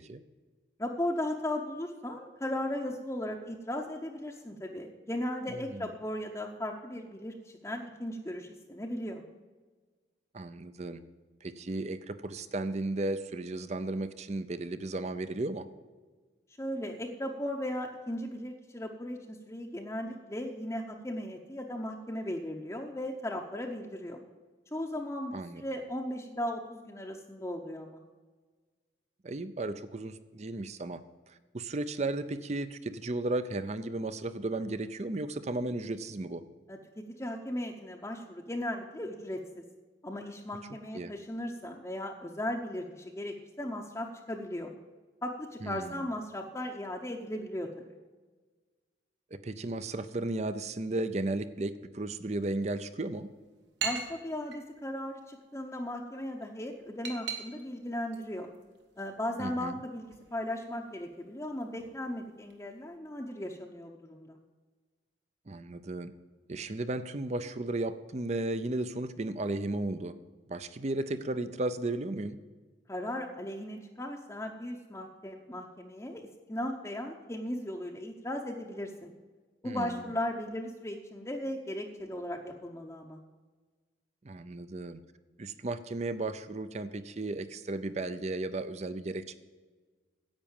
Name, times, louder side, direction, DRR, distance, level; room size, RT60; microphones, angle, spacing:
voice 1, 0.8-9.2 16.6-24.2 24.7-28.0 36.7-39.6 40.0-44.7 45.2-47.9 53.8-58.5 59.0-64.4 72.9-79.1 79.6-83.2, left 1 dB, 15° left, 0 dB, 0.8 m, -37 dB
voice 2, 10.3-11.0 11.4-15.7 25.3-25.6 29.2-31.0 31.3-36.4 40.9-41.1 45.6-46.0 49.3-53.3 59.4-59.8 65.5-66.1 66.5-70.1 70.5-72.4 79.6-80.0 84.2-85.0 85.4-89.3, right 2 dB, 40° right, 12 dB, 0.6 m, -34 dB
sound 1, 53.0-63.0, right 5 dB, 80° right, 1.8 m, -44 dB
10.5 x 8.3 x 7.2 m, 1.4 s
head